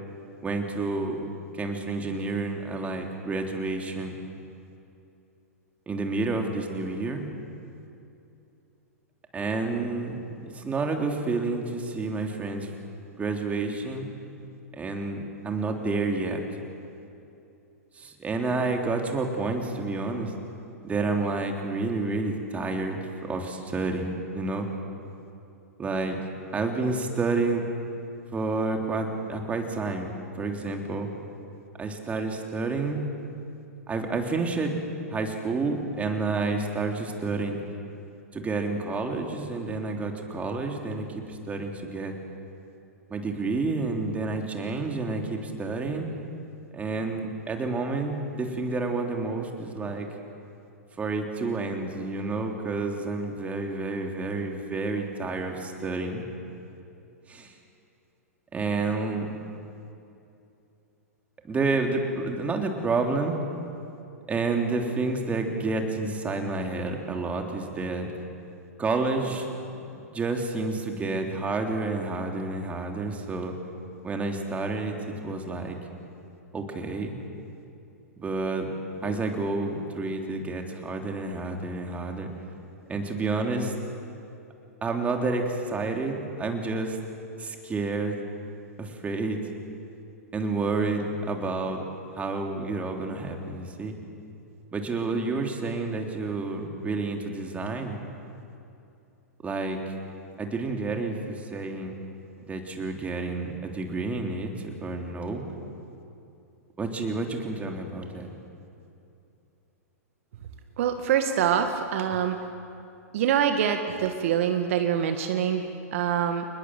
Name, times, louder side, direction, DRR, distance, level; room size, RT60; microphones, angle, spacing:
voice 1, 0.4-1.3 1.5-4.2 5.9-7.2 9.3-10.2 10.5-12.7 13.2-14.1 14.7-16.4 17.9-20.3 20.8-24.7 25.8-26.2 26.5-27.7 28.3-31.1 31.8-33.0 33.9-34.7 35.1-37.6 38.3-42.2 43.1-46.1 46.7-50.1 51.0-56.2 57.3-57.5 58.5-59.3 61.4-63.4 64.3-68.1 68.8-73.6 74.0-75.8 76.5-77.2 78.2-78.8 79.0-82.3 82.9-83.7 84.8-87.0 87.4-88.2 88.8-89.4 90.3-91.8 92.1-93.9 94.7-98.0 99.4-99.8 100.4-101.9 102.5-105.4 106.8-108.3, right 3 dB, 15° right, 2 dB, 3.4 m, -29 dB
voice 2, 110.8-112.4 113.1-116.5, right 8 dB, 55° right, 6 dB, 1.8 m, -25 dB
28.5 x 20.5 x 7.7 m, 2.7 s
hypercardioid pair, 110°, 8 cm